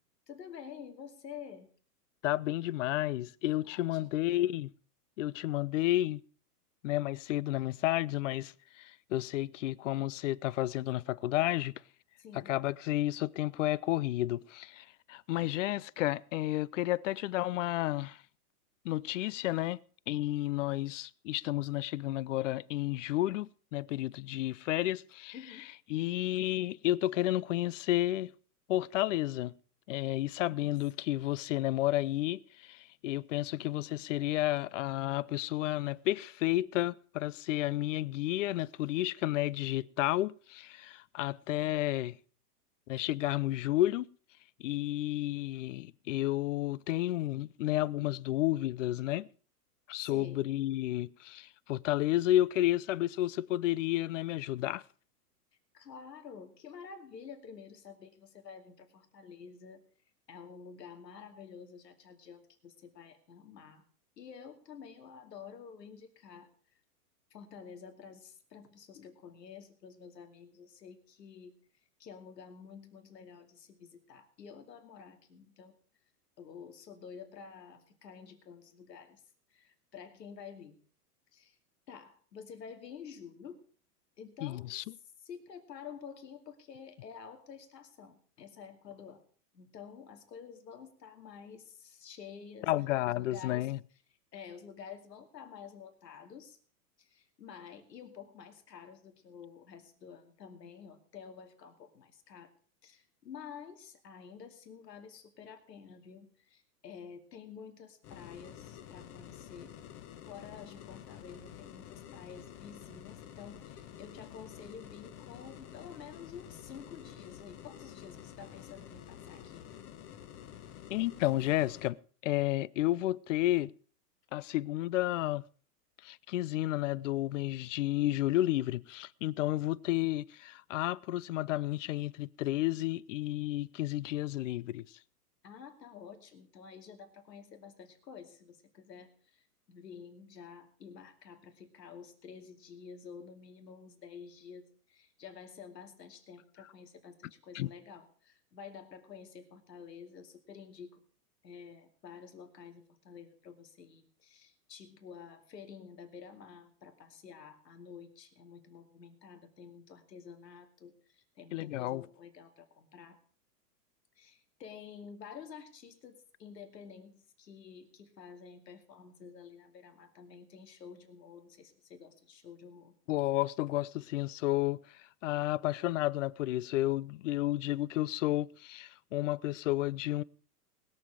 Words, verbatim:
Tudo bem, e você? Tá bem demais. Eu te Ótimo. mandei, eu te mandei, né, mais cedo na mensagem, mas eu sei que como você tá fazendo na faculdade, Sim. acaba que isso o tempo é corrido. Mas, Jéssica, é, eu queria até te dar uma notícia, né? E nós estamos, né, chegando agora em julho, né, período de férias, Uhum. e eu tô querendo conhecer Fortaleza. É, e sabendo que você, né, mora aí, eu penso que você seria a pessoa, né, perfeita para ser a minha guia, né, turística, né, digital, até, né, chegarmos julho. E eu tenho, né, algumas dúvidas, né, Sei. sobre Fortaleza e eu queria saber se você poderia, né, me ajudar. Claro, que maravilha primeiro saber que você vai vir para Fortaleza. É um lugar maravilhoso, eu já te adianto que você vai amar. E eu também eu adoro indicar Fortaleza para as pessoas que eu conheço, para os meus amigos. Eu sei que, que é um lugar muito, muito legal de se visitar. E eu adoro morar aqui, então eu sou doida para ficar indicando os lugares para quem vai vir. Tá, você vai vir em julho, então Isso. se prepara um pouquinho porque é alta estação essa época do ano. Então as coisas vão estar mais cheias, os Salgadas, lugares, né? é, os lugares vão estar mais lotados, mas, e um pouco mais caros do que o resto do ano também. O hotel vai ficar um pouco mais caro, mas ainda assim vale super a pena, viu? É, tem muitas praias para conhecer. Fora as de Fortaleza, tem muitas praias vizinhas. Então, eu te aconselho vir com pelo menos uns cinco dias aí. Quantos dias você está pensando em passar aqui? Então, Jéssica, é, eu vou ter a segunda quinzena, né, do mês de julho livre. Então, eu vou ter aproximadamente aí entre treze e quinze dias livres. Ah, tá ótimo. Então aí já dá para conhecer bastante coisa. Se você quiser vir já e marcar para ficar os treze dias ou no mínimo uns dez dias, já vai ser bastante tempo para conhecer bastante coisa legal. Vai dar para conhecer Fortaleza. Eu super indico é, vários locais em Fortaleza para você ir, tipo a feirinha da Beira-Mar para passear à noite. É muito movimentada, tem muito artesanato, tem Que muita coisa legal. legal para comprar. Tem vários artistas independentes que, que fazem performances ali na Beira-Mar também. Tem show de humor, não sei se você gosta de show de humor. Gosto, gosto sim, sou ah, apaixonado, né, por isso. Eu, eu digo que eu sou uma pessoa de um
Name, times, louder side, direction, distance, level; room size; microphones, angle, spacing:
voice 1, 0.3-1.7 3.7-4.1 12.2-12.6 25.3-25.7 30.5-30.7 50.0-50.4 55.7-59.9 60.3-63.8 64.2-66.5 67.3-71.6 72.0-75.8 76.4-79.2 79.5-80.8 81.3-81.6 81.9-83.6 84.2-84.8 85.2-89.2 89.5-92.7 93.0-93.7 94.3-96.6 97.0-102.5 102.8-109.8 110.3-119.6 135.4-151.0 151.4-163.2 164.2-172.9, left 7 dB, 85° left, 2.6 m, -50 dB
voice 2, 2.2-4.7 5.2-6.2 6.8-11.7 12.5-18.2 18.8-19.8 20.1-25.3 25.9-28.3 28.7-29.5 29.9-42.2 42.9-44.1 44.6-49.3 49.9-54.8 84.4-84.8 92.7-93.8 120.9-122.0 122.2-123.7 124.3-125.4 126.0-134.9 147.5-147.7 161.5-162.0 173.1-180.2, left 15 dB, 55° left, 0.5 m, -31 dB
sound 1, 108.0-121.9, left 10 dB, 30° left, 1.1 m, -49 dB
20.5 x 7.6 x 4.9 m
hypercardioid pair, 135°, 48 cm